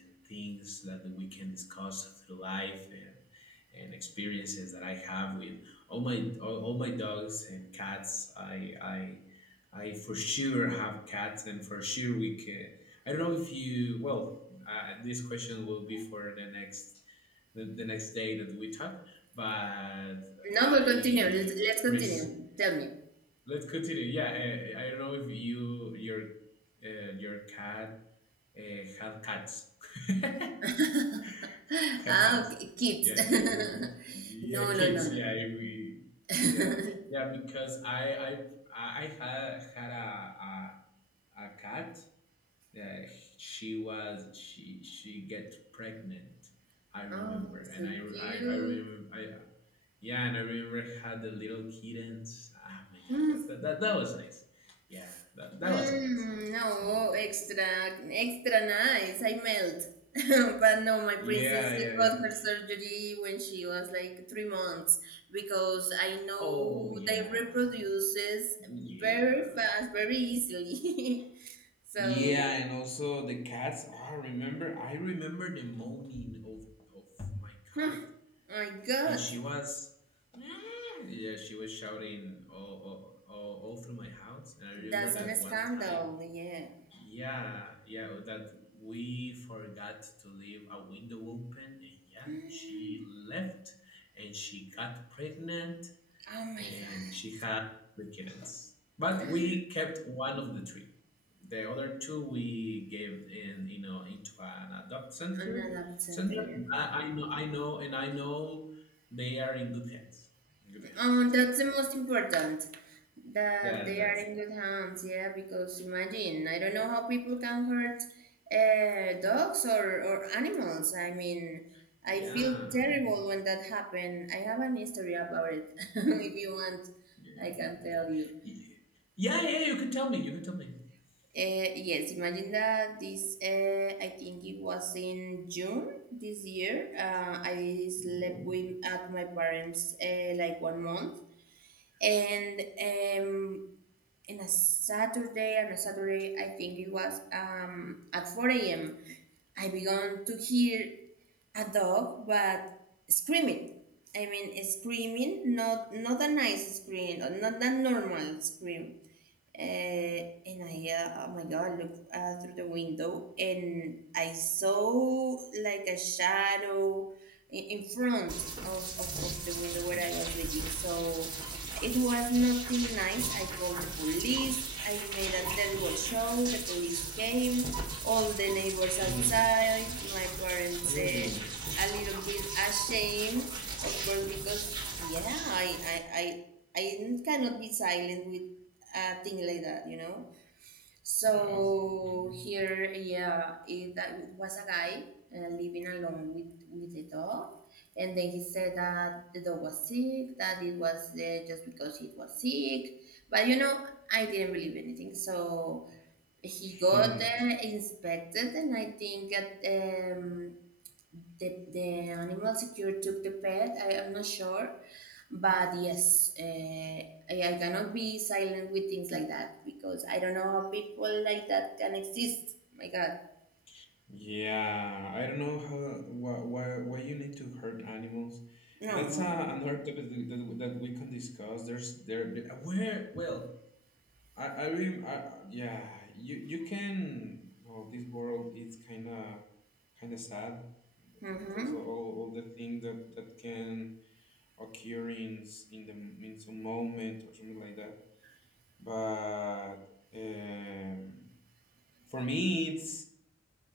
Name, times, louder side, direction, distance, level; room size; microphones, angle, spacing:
voice 1, 0.0-17.2 17.5-21.6 21.9-22.2 23.5-26.4 26.8-28.0 28.5-30.6 31.2-31.6 32.0-32.4 33.0-33.7 34.1-36.0 36.5-36.7 37.1-40.8 41.3-42.0 42.7-46.3 46.9-49.5 50.0-56.1 56.8-57.1 61.2-62.1 66.4-67.4 68.7-69.3 72.0-76.7 76.9-78.0 79.0-79.9 80.3-86.0 86.9-95.8 96.6-97.7 98.0-98.7 99.0-100.9 101.4-105.7 106.1-108.7 109.1-110.2 110.7-111.0 113.6-114.1 122.1-123.0 127.2-127.6 128.4-128.8 129.2-130.8 138.0-138.6 179.0-179.3 180.8-181.5 191.5-191.6 192.1-192.4 206.6-207.2 223.7-233.5 234.4-239.4 240.0-240.7 241.5-243.9 244.6-248.0 248.8-249.8 250.1-251.3 252.1-253.0, left 1 dB, 30° left, 1.8 m, -38 dB
voice 2, 20.4-23.0 30.6-35.4 36.3-37.0 46.0-46.2 47.1-48.8 53.1-53.5 55.1-55.2 55.6-59.9 60.1-71.6 71.9-72.4 77.8-78.1 78.5-79.3 84.7-86.7 92.3-93.1 96.2-97.2 105.4-106.6 110.8-118.1 118.5-121.7 122.0-126.8 127.4-128.3 131.3-141.2 142.0-143.6 144.3-149.2 149.6-150.9 151.5-152.7 153.1-153.7 154.1-158.9 159.5-177.7 178.0-181.3 181.8-183.5 183.8-186.4 186.7-188.5 188.9-190.3 190.6-190.7 191.0-195.1 195.3-205.8 206.4-210.6 211.1-222.4 222.7-223.2 228.8-229.4 241.2-241.9, right 4 dB, 50° right, 0.9 m, -32 dB
Low Electricity crackling, 168.3-186.0, right 4 dB, 25° right, 1.7 m, -38 dB
15.0 x 6.0 x 5.9 m
head